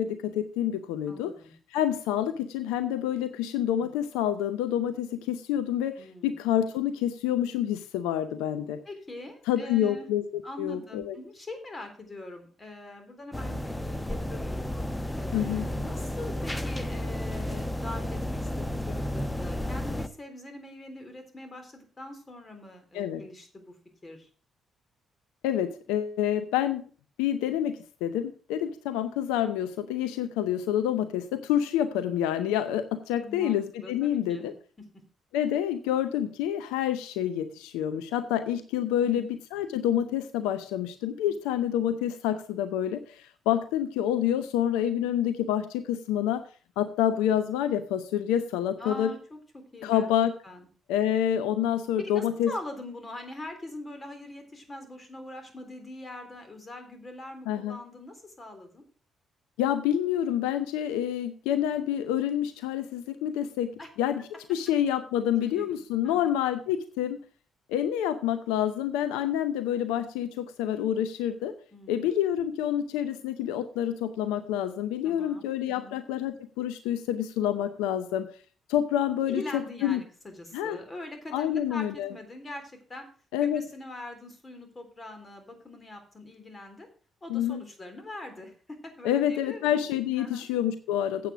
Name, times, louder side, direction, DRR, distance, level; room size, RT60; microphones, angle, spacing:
voice 1, 0.0-1.3 1.7-8.8 9.5-11.2 15.3-15.7 22.9-23.2 25.4-26.9 27.2-34.5 35.3-46.4 46.8-49.1 49.8-50.3 50.9-52.5 57.5-57.8 59.6-63.7 64.0-64.2 64.5-67.2 67.7-71.5 71.9-78.3 78.7-80.0 80.5-80.8 81.3-82.1 83.3-83.6 87.3-87.6 89.0-91.3, left 10 dB, 85° left, 11 dB, 0.6 m, -28 dB
voice 2, 1.1-1.5 6.0-6.4 8.9-10.1 10.4-14.7 15.2-23.7 24.0-24.3 25.9-26.0 33.2-34.5 39.0-39.3 48.8-50.1 50.4-50.7 52.0-58.8 63.8-63.9 65.4-65.8 66.0-66.3 71.7-72.1 75.0-76.0 79.2-83.1 83.4-86.9 87.2-89.8 90.2-90.5, left 2 dB, 35° left, 6 dB, 3.6 m, -42 dB
sound 1, 13.3-20.1, left 1 dB, 10° left, 1.0 m, -32 dB
8.4 x 7.7 x 6.0 m, 0.40 s
hypercardioid pair, 45°, 0 cm